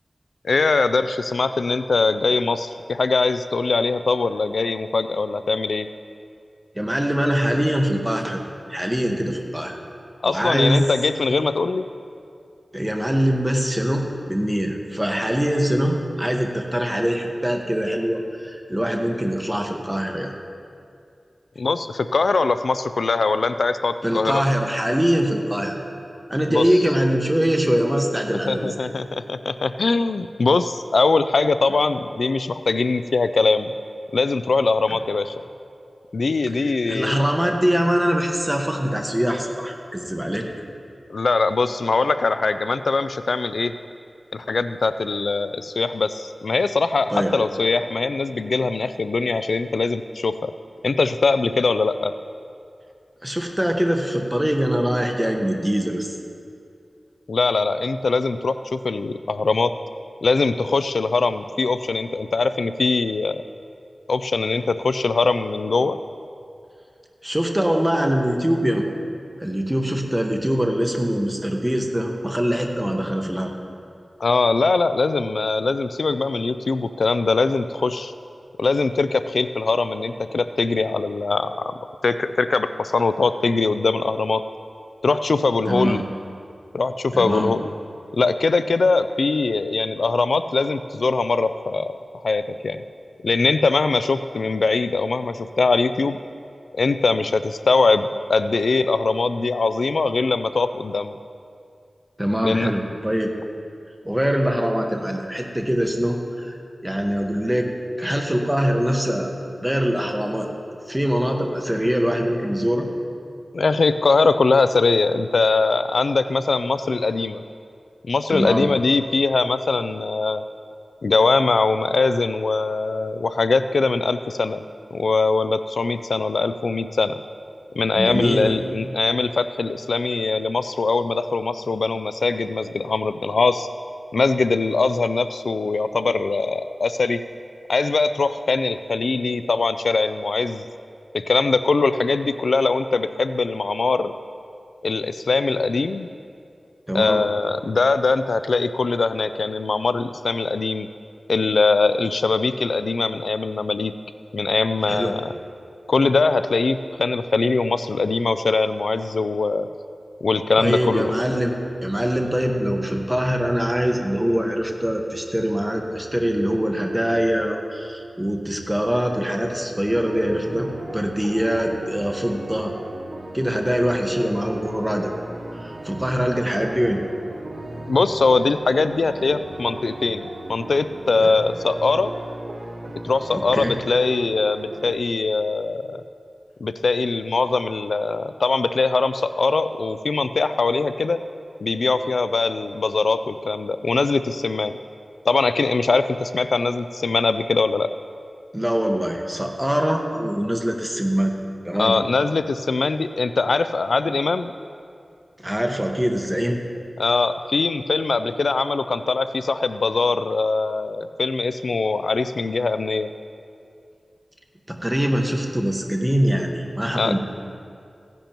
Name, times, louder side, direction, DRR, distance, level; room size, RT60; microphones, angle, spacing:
voice 1, 0.4-5.9 10.2-11.9 21.6-24.4 26.5-26.6 28.3-33.7 34.1-35.4 36.1-37.2 41.1-43.7 44.3-50.5 50.8-52.1 57.3-59.7 60.2-63.4 64.1-66.0 74.2-78.1 78.6-81.7 82.0-84.4 85.0-86.0 86.7-87.6 88.1-92.0 92.2-92.8 93.2-96.2 96.7-101.1 102.4-102.7 113.5-117.4 118.1-120.4 121.0-124.6 124.9-127.2 127.7-133.7 134.1-137.2 137.7-140.6 141.1-144.1 144.8-146.1 146.9-150.9 151.3-153.9 154.3-155.3 155.9-159.7 160.2-161.1 177.9-182.1 183.0-186.0 186.6-191.2 191.6-194.8 195.3-197.9 201.8-204.5 207.0-213.1 216.9-217.2, left 3 dB, 80° left, 11 dB, 0.3 m, -21 dB
voice 2, 6.7-8.4 8.7-9.8 10.2-10.9 12.7-20.3 24.0-25.7 26.3-28.7 34.9-35.0 36.9-40.5 47.1-47.3 53.2-56.1 67.2-68.9 69.4-73.5 85.7-86.0 87.1-87.5 102.2-103.3 104.0-107.7 108.0-109.3 109.6-110.5 110.9-112.9 118.3-118.7 127.9-128.5 146.9-147.2 154.9-155.1 160.6-161.6 161.8-172.7 173.3-175.1 175.6-177.0 181.2-181.3 183.3-183.8 198.5-201.3 201.6-202.0 205.4-206.6 214.7-217.2, equal, 10° right, 2 dB, 1.4 m, -23 dB
sound 1, 169.9-184.9, right 1 dB, 55° right, 0.8 m, -36 dB
16.0 x 10.5 x 3.0 m, 2.4 s
wide cardioid pair, 50°, 0 cm